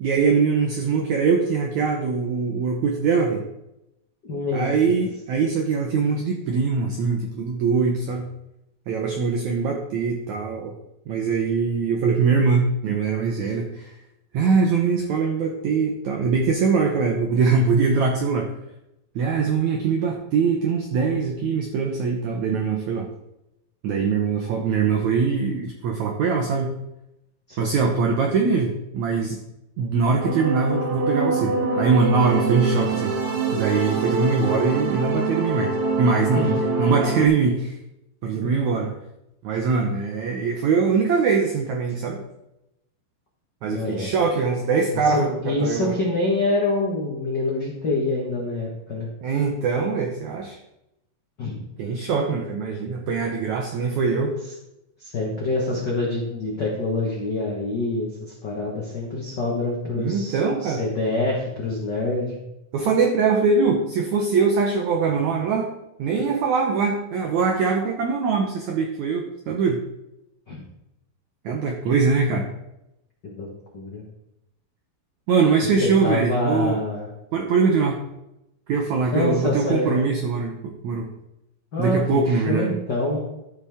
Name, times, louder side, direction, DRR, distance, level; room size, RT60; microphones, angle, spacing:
voice 1, 0.0-3.4 4.5-8.3 8.9-10.7 11.1-13.9 14.3-18.5 19.1-23.1 23.8-26.7 27.6-29.4 29.8-33.1 33.5-36.5 36.8-37.8 38.2-38.9 39.4-42.2 43.6-45.9 49.2-50.6 51.8-54.3 59.9-60.8 62.7-65.7 66.0-69.8 71.4-72.5 75.3-76.8 77.3-78.0 78.7-81.1 81.8-82.7, right 5 dB, 80° right, 2 dB, 1.6 m, -22 dB
voice 2, 4.2-5.0 27.5-27.7 36.3-36.5 38.4-38.5 43.7-44.1 45.0-49.1 51.4-51.6 55.0-58.1 58.4-62.4 70.5-70.6 73.2-73.5 73.7-74.0 75.8-77.1 79.1-80.0 81.7-83.2, left 2 dB, 65° left, -3 dB, 1.0 m, -26 dB
sound 1, 30.2-37.3, right 3 dB, 60° right, 2.2 m, -24 dB
13.5 x 5.7 x 3.5 m, 0.87 s
omnidirectional pair, 4.5 m